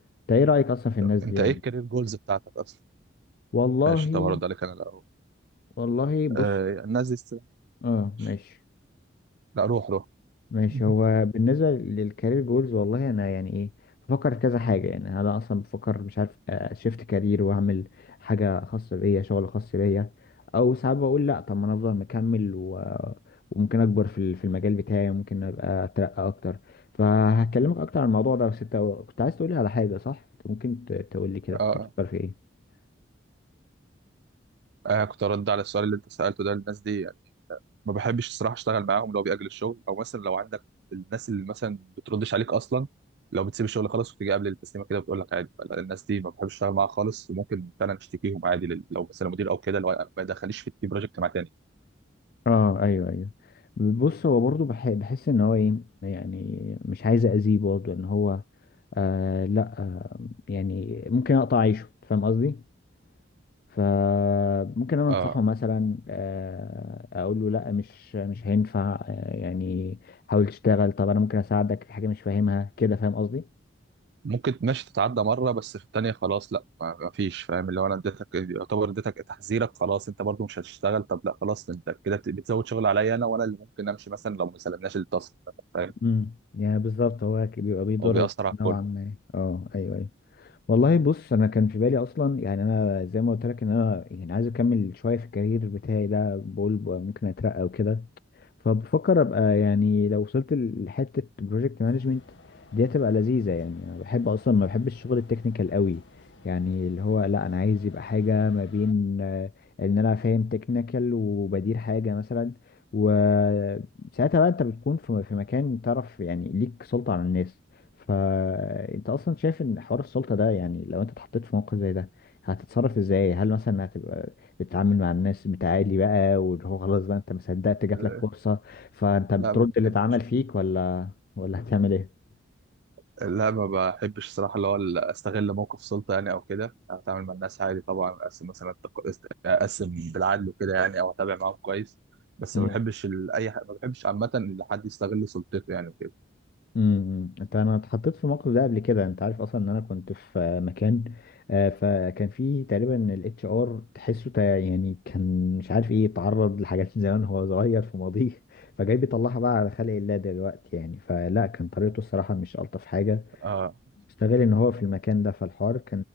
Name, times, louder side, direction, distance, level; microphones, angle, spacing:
voice 1, 0.3-1.5 3.5-4.4 5.8-6.6 7.8-8.6 10.5-13.7 14.1-20.1 20.5-23.2 23.5-31.6 32.0-32.3 52.5-53.3 53.8-58.4 58.9-62.6 63.7-73.4 86.0-88.3 88.6-90.1 90.4-98.1 98.4-102.2 102.7-106.0 106.4-109.5 109.8-112.6 112.9-113.9 114.1-117.5 118.1-132.1 142.5-142.8 146.7-163.2 164.2-166.0, left 5 dB, 50° left, 0.3 m, -25 dB
voice 2, 1.2-2.6 3.9-5.0 6.3-7.4 9.5-10.0 10.7-10.8 31.5-31.9 34.8-37.1 37.5-37.6 37.9-40.6 40.9-42.9 43.3-51.5 65.1-65.4 74.2-79.1 79.4-85.3 85.7-85.9 88.0-88.8 128.0-128.2 129.4-129.9 133.2-139.2 139.4-141.9 142.4-146.1 163.4-163.7, right 5 dB, 55° right, 0.4 m, -28 dB
sound 1, 101.8-108.9, left 3 dB, 65° left, 1.8 m, -53 dB
head